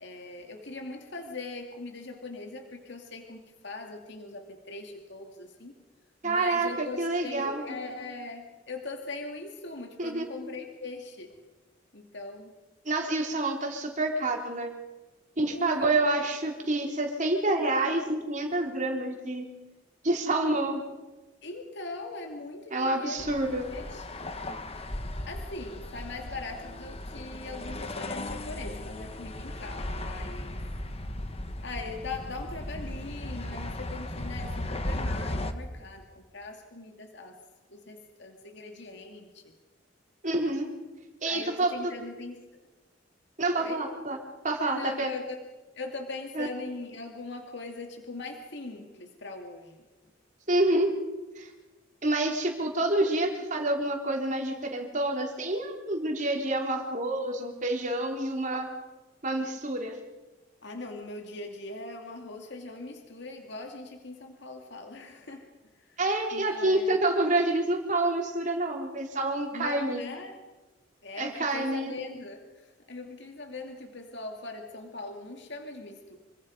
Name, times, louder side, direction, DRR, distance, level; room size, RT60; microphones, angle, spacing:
voice 1, 0.0-5.7 6.2-11.3 11.9-12.5 15.4-16.3 20.6-20.7 21.4-24.3 24.9-30.6 31.6-37.3 37.7-39.5 41.3-42.4 43.5-43.8 44.6-45.4 45.7-49.8 60.6-65.5 65.8-66.0 66.3-67.0 69.5-70.3 71.0-76.2, left 3 dB, 65° left, 3 dB, 2.4 m, -41 dB
voice 2, 6.2-7.7 10.0-10.2 12.8-14.7 15.4-19.5 20.0-20.8 22.7-23.6 40.2-40.7 41.2-41.7 43.4-44.2 44.4-45.1 46.3-46.5 50.5-50.9 51.3-51.5 52.0-58.7 59.2-60.0 66.0-70.0 71.2-71.9, right 2 dB, 40° right, 1 dB, 3.4 m, -28 dB
sound 1, 23.2-35.5, left 1 dB, 30° left, 1.5 m, -36 dB
26.5 x 25.0 x 5.3 m, 1.2 s
head